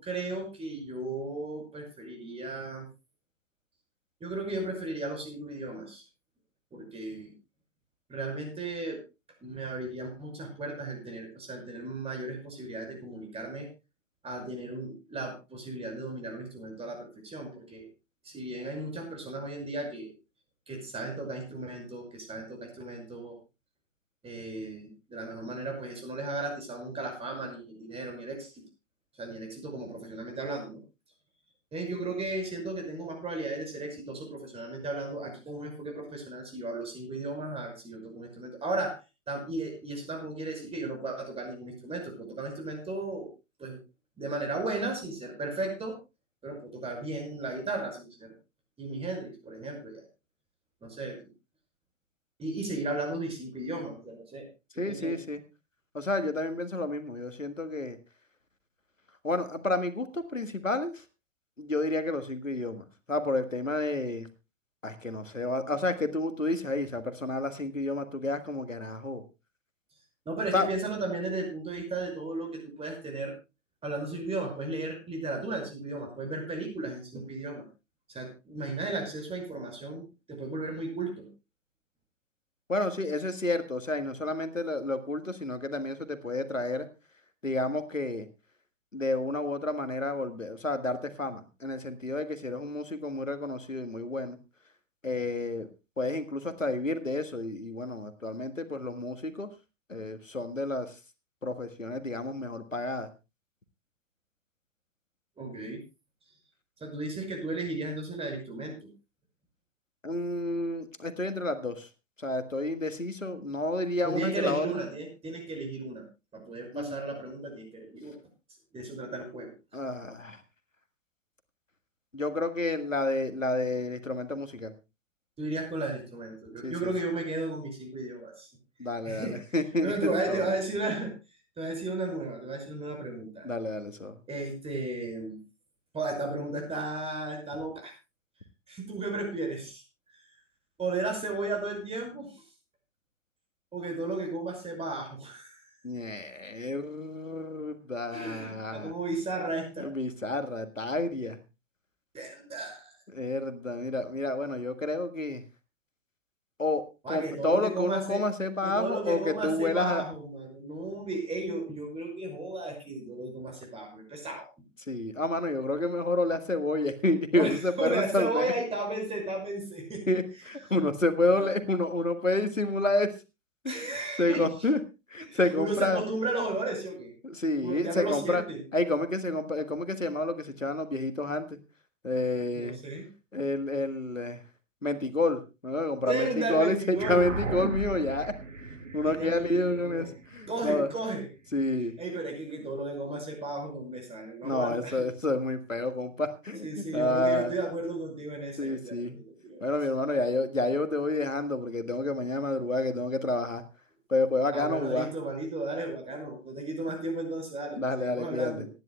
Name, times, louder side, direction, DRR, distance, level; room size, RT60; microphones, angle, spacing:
voice 1, 0.0-2.9 4.2-6.0 6.7-7.3 8.1-9.0 9.4-13.7 14.2-17.9 18.2-20.1 20.7-23.4 24.2-28.6 29.2-30.8 31.7-39.0 39.3-43.3 43.6-43.8 44.2-45.9 46.4-48.3 48.8-50.0 50.8-51.2 52.4-54.5 54.7-55.2 70.3-73.3 73.8-77.7 78.1-81.3 105.4-105.8 106.8-108.9 114.0-116.0 116.3-118.2 118.7-119.5 125.4-128.5 129.0-129.4 129.8-131.1 131.6-133.5 134.3-135.4 135.9-137.9 138.7-139.8 140.8-142.4 143.7-145.6 148.1-149.9 152.1-152.9 157.0-158.2 158.6-164.7 167.3-170.2 171.2-171.5 173.6-174.5 175.3-177.2 177.6-178.6 182.5-183.1 186.0-187.3 189.0-190.1 190.5-191.3 192.0-195.1 196.6-199.6 204.5-208.7, right 2 dB, 15° right, 3 dB, 5.9 m, -35 dB
voice 2, 54.8-55.4 55.9-58.0 59.2-60.9 61.6-64.3 64.8-69.2 70.5-70.7 82.7-86.9 87.4-88.3 88.9-94.4 95.0-95.7 96.0-99.5 99.9-100.9 101.4-103.1 110.0-111.9 112.2-114.7 116.7-116.9 119.7-120.4 122.1-124.7 126.6-126.9 128.8-130.4 133.4-134.2 145.8-148.9 149.8-151.4 153.1-155.4 156.6-156.8 157.1-160.0 164.9-168.5 170.1-173.1 173.6-173.9 174.2-174.8 175.1-176.0 177.2-178.4 178.7-181.6 182.0-182.8 183.3-184.4 184.8-188.3 188.9-190.9 191.5-191.9 194.4-197.5 198.6-199.2 199.6-203.6 204.1-205.1 207.8-208.6, left 2 dB, 90° left, 9 dB, 1.6 m, -30 dB
sound 1, 187.0-191.7, right 3 dB, 75° right, 2.0 m, -37 dB
26.0 x 10.5 x 2.3 m, 0.28 s
figure-of-eight pair, 100°, 37 cm